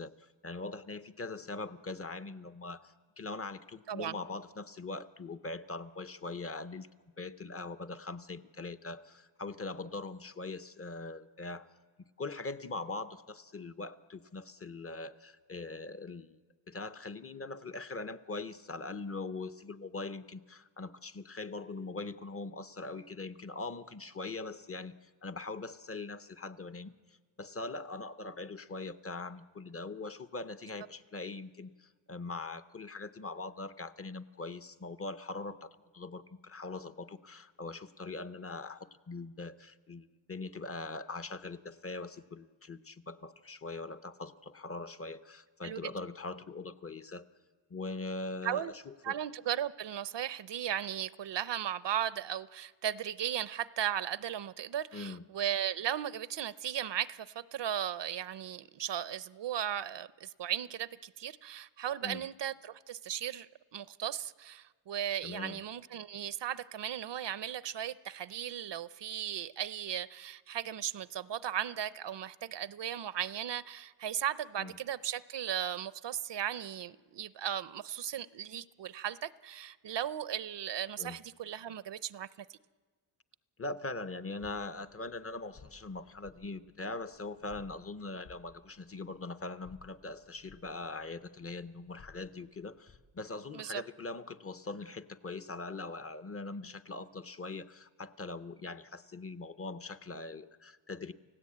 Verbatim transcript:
يعني واضح إن هي في كذا سبب وكذا عامل، إن هُم يمكن لو أنا عالجتهم كلّهم طبعًا. مع بعض في نفس الوقت وبعدت عن الموبايل شوية، قللت كوبايات القهوة بدل خمسة يبقوا تلاتة، حاولت أبدّرهم شوية س آآ بتاع، يمكن كل الحاجات دي مع بعض في نفس الوقت وفي نفس ال آآ البتاع تخلّيني إن أنا في الآخر أنام كويس على الأقل وأسيب الموبايل. يمكن أنا ما كنتش متخيّل برضه إن الموبايل يكون هو مأثّر أوي كده، يمكن آه ممكن شوية، بس يعني أنا باحاول بس أسلّي نفسي لحد ما أنام. بس آه لأ، أنا أقدر أبعده شوية بتاع، أعمل كل ده وأشوف بقى النتيجة هيبقى بالضبط. شكلها إيه. يمكن آآ مع كل الحاجات دي مع بعض أرجع تاني أنام كويس. موضوع الحرارة بتاعة الأوضة ده برضه ممكن أحاول أضبّطه أو أشوف طريقة إن أنا أحُط ال الدنيا تبقى هاشغّل الدفاية وأسيب الش الشباك مفتوح شوية والّا بتاع، فاضبط الحرارة شوية، حلو فتبقى جدًا. درجة حرارة الأوضة كويسة، حاول وأشوف فعلًا تجرّب النصايح دي يعني كلّها مع بعض أو تدريجيًا حتى على قد لمّا تقدر، إمم، ولو ما جابتش نتيجة معاك في فترة يعني ش أسبوع، أسبوعين كده بالكتير، حاول بقى إن إمم، أنت تروح تستشير مختص، ويعني تمام، ممكن يساعدك كمان إن هو يعمل لك شوية تحاليل لو في أي حاجة مش متضبطة عندك أو محتاج أدوية معينة، هيساعدك بعد إمم، كده بشكل مختص يعني يبقى مخصوص ن ليك ولحالتك، لو ال النصايح إمم. دي كلّها ما جابتش معاك نتيجة. لأ فعلًا، يعني أنا أتمنى إن أنا ما أوصلش للمرحلة دي بتاع، بس هو فعلًا أظن لو ما جابوش نتيجة برضه أنا فعلًا أنا ممكن أبدأ أستشير بقى عيادات اللي هي النوم والحاجات دي وكده. بس أظن الحاجات دي بالضبط. كلّها ممكن توصّلني لحتّة كويسة على الأقل أو على الأقل أنام بشكل أفضل شوية، حتى لو يعني حسّن لي الموضوع بشكل آآ تدريجي.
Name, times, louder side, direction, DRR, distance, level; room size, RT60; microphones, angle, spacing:
voice 1, 0.0-6.9 7.2-11.7 12.2-16.4 16.7-26.9 27.4-47.3 47.7-49.1 54.9-55.2 62.0-62.2 65.2-65.6 74.6-74.7 81.0-81.2 83.6-101.1, left 3 dB, 30° left, 11 dB, 0.7 m, -42 dB
voice 2, 49.0-82.6 93.5-93.8, right 10 dB, 60° right, 16 dB, 0.6 m, -36 dB
sound 1, 84.3-93.2, left 4 dB, 60° left, 5.6 m, -60 dB
29.0 x 16.5 x 8.5 m, 1.5 s
wide cardioid pair, 150°, 49 cm